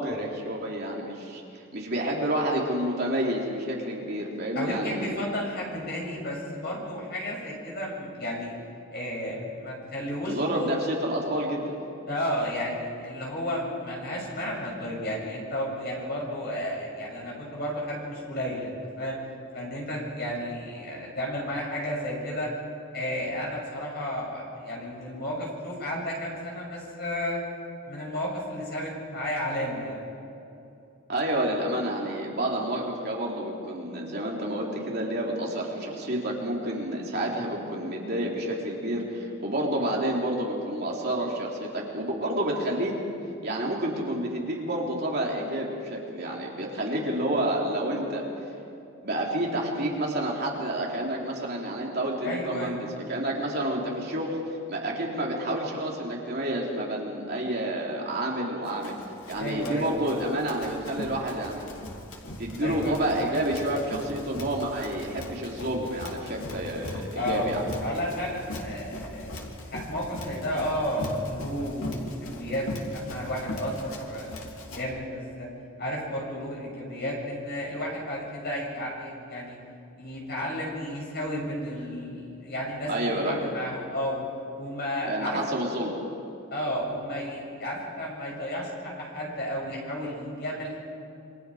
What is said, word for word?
غير هو يعني مش مش بيحب الواحد يكون متميز بشكل كبير، أو فاهمني؟ يمكن يعني بيفضّل حد تاني، بس برضه حاجة زي كده م يعني آآ ما تخلّيهوش تضر بنفسية الأطفال جدًا. آه، يعني اللي هو ما لهاش معنى طيب، يعني أنت ب يعني برضه آآ يعني أنا كنت برضه حد مش قليل أنت فاهم، فإن أنت يعني تعمل معايا حاجة زي كده آآ أنا بصراحة يعني من المواقف شوف عدّى كام سَنة بس آه، من المواقف اللي سابت معايا علامة يعني. أيوه للأمانة يعني بعض المواقف كده برضه بتكون زي ما أنت ما قُلت كده اللي هي بتأثّر في شخصيتك، ممكن ساعتها بتكون متضايق بشكل كبير، وبرضه بعدين برضه بتكون مأثّرة في شخصيتك، وبرضه بتخلّيك يعني ممكن تكون بتدّيك برضه طابع إيجابي بشكل يعني بتخلّيك اللي هو لو أنت بقى في تحتيك مثلا حد كأنك مثلا يعني انت قلت ان انت أيوه، أيوه. مهندس كأنك مثلا وانت في الشغل ما اكيد ما بتحاولش خالص انك تميز ما بين اي عامل وعامل. يعني أيوه، دي أيوه. برضه الامانه يعني بتخلي الواحد يعني تديله أيوه. طابع ايجابي شويه في شخصيته ان هو ما يحبش الظلم يعني بشكل ايجابي آه، يعني. على فعلًا آآ موقف زي ده آه، له سلبيات بتخلّي الواحد يتأثّر جامد، بس عارف برضه له إيجابيات، إن الواحد بعد كده يتع يعني يتعلّم يساوي بين ال يعني الناس اللي ايوه بيتعامل معاهم آه، و وما عارف نحسب الظلم. آه، وما ي عارف أنت ما يضيّعش حق حد أو يحاول يجامل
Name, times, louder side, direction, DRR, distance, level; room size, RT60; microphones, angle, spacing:
voice 1, 0.0-5.2 10.3-11.8 31.1-43.0 43.4-48.2 49.0-58.9 59.3-61.7 62.4-67.7 82.9-83.4 85.0-85.9, right 1 dB, 45° right, -2 dB, 3.4 m, -29 dB
voice 2, 4.6-8.5 8.9-10.7 12.1-19.2 19.5-22.5 22.9-27.4 27.9-30.0 52.2-52.8 59.4-59.9 62.6-62.9 63.2-63.3 67.2-67.5 67.8-75.5 75.8-79.6 80.0-84.3 84.6-85.4 86.5-90.8, equal, 45° left, -3 dB, 7.1 m, -32 dB
Run, 58.7-74.8, left 1 dB, 80° left, 2.9 m, -39 dB
27.5 x 24.0 x 5.1 m, 2.8 s
head